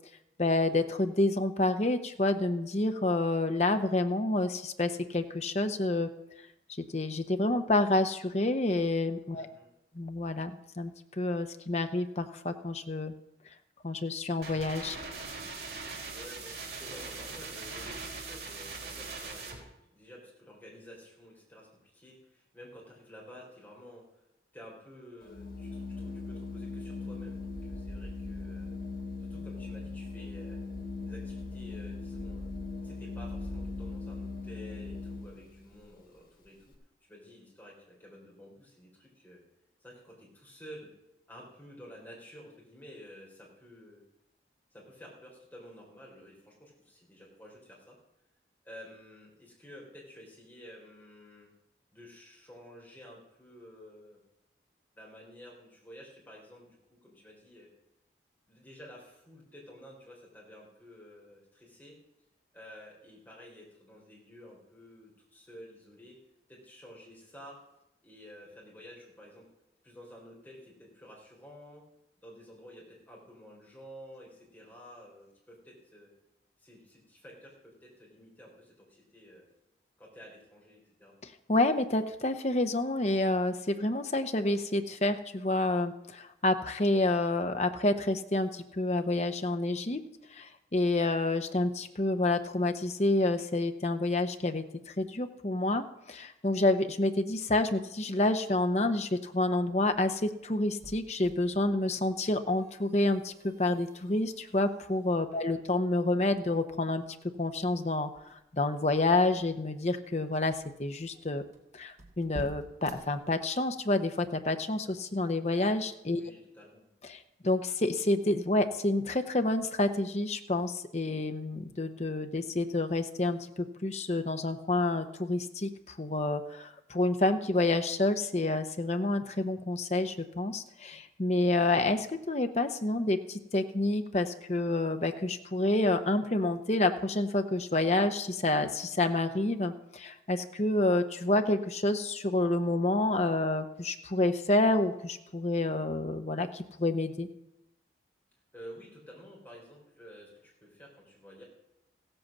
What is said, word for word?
Bah, d'être désemparée, tu vois? De me dire, heu, là vraiment, heu, s'il se passait quelque chose, heu, j'étais j'étais vraiment pas rassurée et ouais, voilà, c'est un petit peu, heu, ce qui m'arrive parfois quand je quand je suis en voyage. Ouais, non, c'est sûr, heu, parfois je je me dis en fait, heu, en fait, bah, déjà parce que l'organisation et cetera, c'est compliqué. Même quand tu arrives là-bas, tu es vraiment tu es un peu, heu, tu te tu te tu peux te reposer que sur toi-même donc heu, c'est vrai que, heu, surtout comme tu m'as dit, tu fais, heu, des activités, heu, disons, heu, tu sais, tu es pas forcément tout le temps dans un hôtel et tout avec du monde en alentour et tout. Tu m'as dit l'histoire avec la cabane de bambou, c'est des trucs, heu, c'est vrai que quand tu es tout seul, un peu «dans la nature» entre guillemets, heu, ça peut ça peut faire peur, c'est totalement normal, et franchement, je trouve que c'est déjà courageux de faire ça. Hem, est-ce que, heu, peut-être tu as essayé, hem, de changer un peu, heu, la manière dont tu voyages? C'est par exemple, du coup, comme tu m'as dit, heu, déjà la foule peut-être en Inde, tu vois, ça t'avait un peu, heu, stressée, heu et pareil, être dans des lieux un peu toute seule, isolée. Peut-être changer ça et heu, faire des voyages où, par exemple, plus dans un hôtel qui est peut-être plus rassurant, dans des endroits où il y a peut-être un peu moins de gens et cetera, heu, qui peuvent peut-être, heu, ces ces petits facteurs qui peuvent peut-être limiter un peu cette anxiété, heu, quand tu es à l'étranger et cetera. Ouais, mais tu as tout à fait raison et heu, c'est vraiment ça que j'avais essayé de faire, tu vois? Heu, après, heu, après être restée un petit peu à voyager en Égypte et heu, j'étais un petit peu, voilà, traumatisée, heu, ça a été un voyage qui avait été très dur pour moi. Donc j'avais je m'étais dit ça, je m'étais dit: «Là, je vais en Inde, je vais trouver un endroit assez touristique, j'ai besoin de me sentir entourée un petit peu par des touristes», tu vois? Pour, heu, bah, le temps de me remettre, de reprendre un petit peu confiance dans dans le voyage et de me dire que, voilà, c'était juste, heu, une, heu, pas enfin, pas de chance, tu vois? Des fois, tu as pas de chance aussi dans les voyages et Oui, totalement. donc c'est c'était ouais, c'est une très, très bonne stratégie, je pense et mmh, de de d'essayer de rester un petit peu plus, heu, dans un coin, heu, touristique pour, heu, pour une femme qui voyage seule, c'est, heu, c'est vraiment un très bon conseil, je pense. Mais, heu, est-ce que tu aurais pas sinon des petites techniques parce que, heu, bah, que je pourrais, heu, implémenter la prochaine fois que je voyage si ça si ça m'arrive? Est-ce que, heu, tu vois quelque chose sur le moment, heu, que je pourrais faire ou que je pourrais, heu, voilà, qui pourrait m'aider? Heu, oui, totalement. Par exemple, heu, ce que tu peux faire quand tu voyages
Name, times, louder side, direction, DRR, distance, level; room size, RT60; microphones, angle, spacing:
voice 1, 0.4-6.1 6.9-9.5 9.9-10.9 11.2-13.1 13.8-15.0 81.5-90.0 90.3-107.0 107.4-110.5 110.8-111.4 111.7-116.2 117.1-147.3, left 2 dB, 40° left, 8 dB, 0.8 m, -28 dB
voice 2, 9.3-9.7 16.1-24.1 24.5-28.7 29.2-30.6 31.0-32.5 32.8-36.7 37.1-39.4 39.8-40.9 41.3-44.0 44.7-48.0 48.6-51.5 51.9-54.2 54.9-57.7 58.5-62.0 62.5-66.2 66.5-67.6 68.0-69.5 69.8-71.8 72.2-76.1 76.6-79.5 80.0-81.1 105.3-105.6 116.1-116.9 148.5-151.4, equal, 10° left, -4 dB, 3.9 m, -51 dB
sound 1, 14.4-19.5, right 4 dB, 70° right, 3.6 m, -41 dB
Organ, 25.2-35.5, left 3 dB, 55° left, 1.9 m, -39 dB
sound 2, 99.8-113.8, right 1 dB, 40° right, 1.9 m, -52 dB
15.5 x 7.9 x 7.3 m, 0.88 s
head